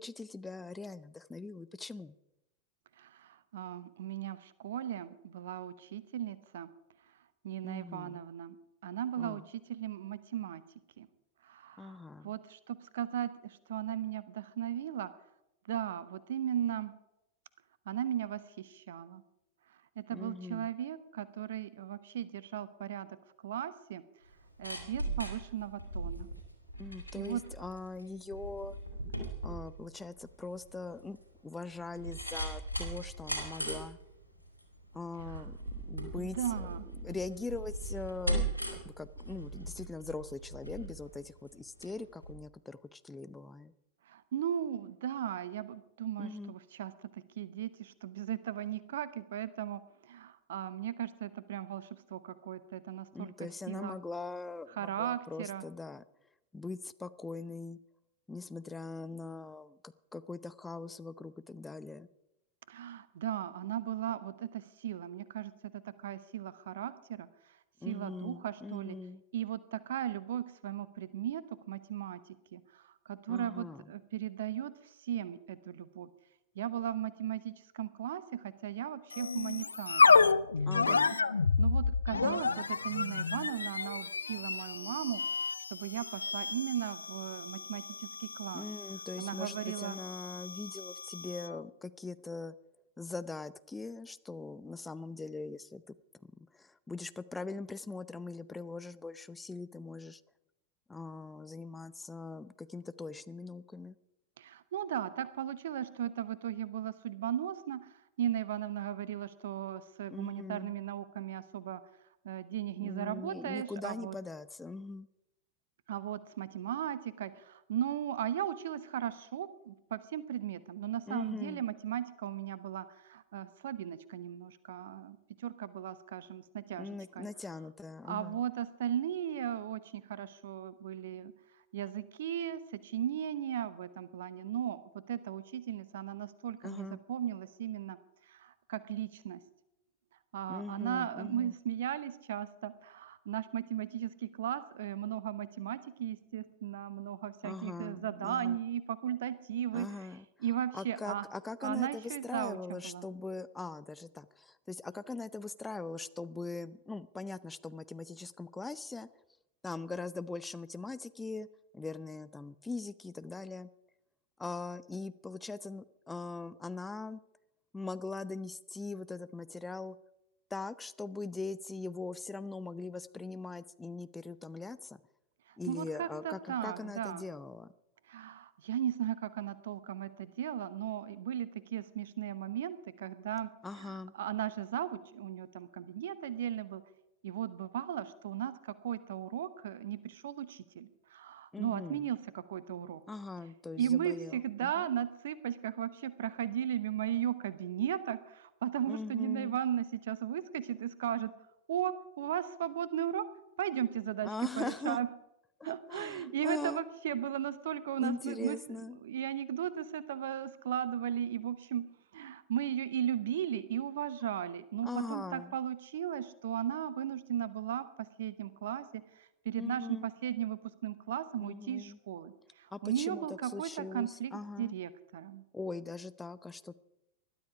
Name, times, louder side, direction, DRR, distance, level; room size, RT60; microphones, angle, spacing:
voice 1, 0.0-2.1 7.6-8.2 9.2-9.5 11.8-12.3 20.1-20.7 26.8-28.8 29.4-34.0 34.9-36.8 37.0-38.6 38.8-43.7 46.2-46.5 53.1-56.0 56.5-57.8 58.3-62.1 67.8-69.2 73.3-73.9 80.7-81.1 82.1-82.4 88.5-92.5 93.0-96.0 96.4-100.2 100.9-104.0 110.1-110.7 112.8-115.1 121.1-121.6 126.8-128.4 136.6-137.0 140.5-141.5 147.4-148.6 149.7-150.2 150.7-159.1 159.6-161.5 161.7-163.7 164.4-167.2 167.7-170.0 170.5-175.0 175.6-177.7 183.6-184.1 191.5-192.0 193.1-194.9 198.8-199.6 204.2-205.0 205.6-206.9 208.0-209.0 214.8-215.6 219.6-220.1 221.4-222.0 222.7-224.7 225.5-226.8, left 3 dB, 10° left, 14 dB, 0.6 m, -42 dB
voice 2, 3.0-6.7 7.4-8.6 8.8-10.6 11.0-11.1 11.4-11.9 12.2-15.1 15.7-16.9 17.9-19.2 20.0-23.1 23.4-24.0 24.6-26.3 27.1-27.4 35.3-35.4 36.0-36.9 44.1-54.0 54.8-55.6 62.7-67.3 67.9-69.0 69.3-71.4 71.7-72.2 72.5-72.6 73.1-74.7 75.0-76.1 76.6-80.2 80.9-81.0 81.6-85.2 85.7-88.7 89.2-90.0 104.4-107.9 108.2-111.8 112.2-114.2 115.9-126.9 127.1-127.3 128.1-131.3 131.7-134.8 135.1-138.0 138.3-139.4 140.3-150.1 150.4-151.3 151.6-153.0 175.7-177.2 178.1-183.5 183.8-186.8 187.2-193.0 193.8-201.3 201.7-203.2 203.6-205.1 205.6-208.6 209.0-211.9 212.1-225.4, right 10 dB, 60° right, 16 dB, 1.0 m, -36 dB
sound 1, 24.3-41.9 42.2-42.3, right 1 dB, 85° right, 3.1 m, -39 dB
sound 2, 79.1-91.6, left 4 dB, 75° left, 0.5 m, -30 dB
20.5 x 12.5 x 4.9 m, 0.88 s
figure-of-eight pair, 90°, 0 cm